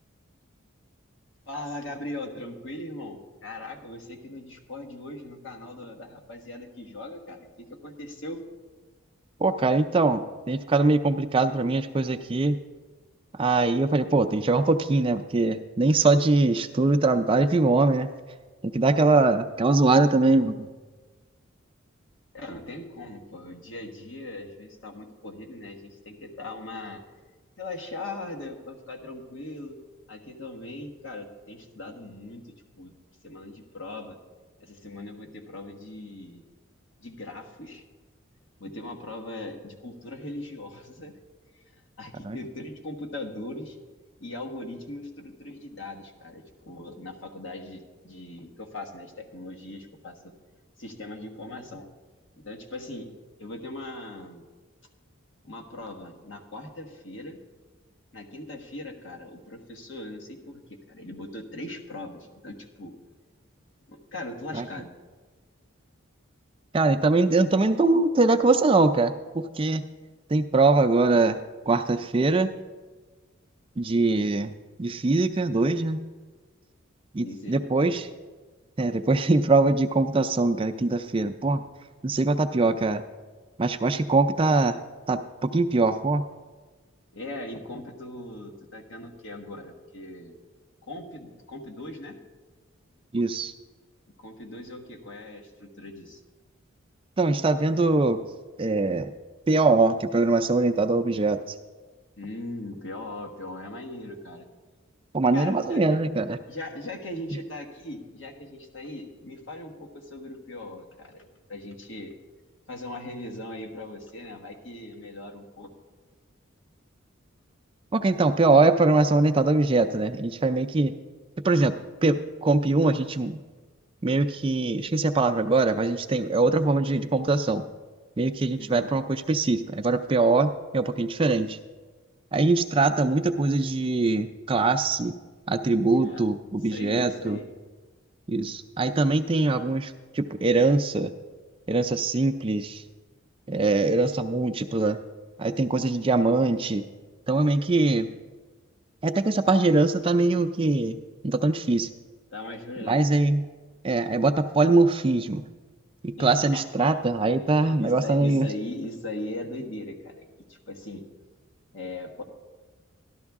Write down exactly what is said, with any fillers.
Fala, Gabriel, tranquilo, irmão? Caraca, você aqui no Discord hoje, no canal do- da rapaziada que joga, cara, o que que aconteceu? Pô, cara, então, tem ficado meio complicado pra mim as coisas aqui. Aí eu falei, pô, tem que jogar um pouquinho, né? Porque nem só de estudo e trabalho vive o homem, né? Tem que dar aquela, aquela zoada também, mano. É, não tem como, pô, o dia a dia às vezes tá muito corrido, né? A gente tem que dar uma relaxada pra ficar tranquilo. Aqui também, cara, tenho estudado muito, tipo, semana de prova. Essa semana eu vou ter prova de, de grafos, vou ter uma prova de cultura religiosa, Caraca. arquitetura de computadores e algoritmos e estruturas de dados, cara. Tipo, na faculdade de, de- que eu faço, né, de tecnologias, que eu faço sistemas de informação. Então, tipo assim, eu vou ter uma, uma prova na quarta-feira. Na quinta-feira, cara, o professor, eu não sei por quê, cara, ele botou três provas. Então, tipo, cara, eu tô Caraca. lascado. Cara, eu também, eu também não tô muito melhor que você não, cara. Porque tem prova agora, quarta-feira, de, de física, dois, né? E depois, Misericórdia. é, depois tem prova de computação, cara, quinta-feira. Pô, não sei qual tá pior, cara. Mas eu acho que comp tá, tá um pouquinho pior, pô. É, e comp tu, tu tá tendo o que agora? Porque comp, comp dois, né? Isso. Comp dois é o quê? Qual é a estrutura disso? Então, a gente está vendo é, P O O, que é Programação Orientada a Objetos. Hum, P O O, P O O é maneiro, cara. Pô, maneira Cara, mais ou já, menos, né, cara? já, já que a gente tá aqui, já que a gente tá aí, me fale um pouco sobre o P O O, cara. Pra gente fazer uma revisão aí pra você, né? Vai que melhora um pouco. Ok, então, P O O é Programação Orientada a Objetos, né? A gente vai meio que... Por exemplo, P, Comp um, a gente meio que... Esqueci a palavra agora, mas a gente tem... É outra forma de, de computação. Meio que a gente vai para uma coisa específica. Agora, P O O é um pouquinho diferente. Aí a gente trata muita coisa de classe, É, atributo, isso aí, isso objeto. aí. Isso. Aí também tem alguns, tipo, herança, herança simples, é, herança múltipla. Aí tem coisa de diamante. Então é meio que. Até que essa parte de herança tá meio que. Não tá tão difícil. Tá mais Mas leve. aí. É, aí bota polimorfismo. E classe abstrata, aí tá. O Isso negócio tá aí, meio. isso aí, isso aí é doideira, cara. Que tipo assim, é, pô,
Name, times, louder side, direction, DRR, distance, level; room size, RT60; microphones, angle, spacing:
voice 1, 1.5-8.4 22.3-27.0 27.6-29.8 30.1-32.9 33.2-34.2 34.6-36.4 37.0-37.8 38.6-41.1 41.7-43.8 44.2-50.2 50.8-51.9 52.4-53.1 53.4-54.5 55.4-57.4 58.1-62.9 63.9-64.9 77.2-77.9 87.1-90.4 90.8-92.2 94.2-96.2 102.2-104.5 105.3-106.0 106.5-112.1 112.7-115.7 128.6-128.9 135.9-136.3 136.7-137.5 152.3-153.3 156.2-156.9 157.6-161.0 161.7-162.2, left 2 dB, 65° left, 2 dB, 1.4 m, -39 dB
voice 2, 9.4-10.2 10.5-12.6 13.4-18.1 18.7-20.7 42.2-42.4 64.5-64.6 66.7-69.8 70.3-71.4 71.7-72.5 73.8-74.5 74.8-76.0 77.1-78.1 78.8-81.6 82.0-83.0 83.6-84.8 85.1-86.2 93.1-93.5 97.2-98.2 98.6-99.1 99.5-101.5 105.1-106.4 117.9-120.9 121.4-121.7 122.0-123.4 124.0-127.6 128.2-131.6 132.3-135.1 135.5-137.4 138.3-141.1 141.7-142.8 143.5-145.0 145.4-146.8 147.3-148.1 149.0-151.0 151.2-151.9 152.9-153.4 153.8-155.4 156.0-158.5, right 3 dB, 25° right, 8 dB, 0.4 m, -22 dB
13.0 x 12.0 x 3.6 m, 1.4 s
head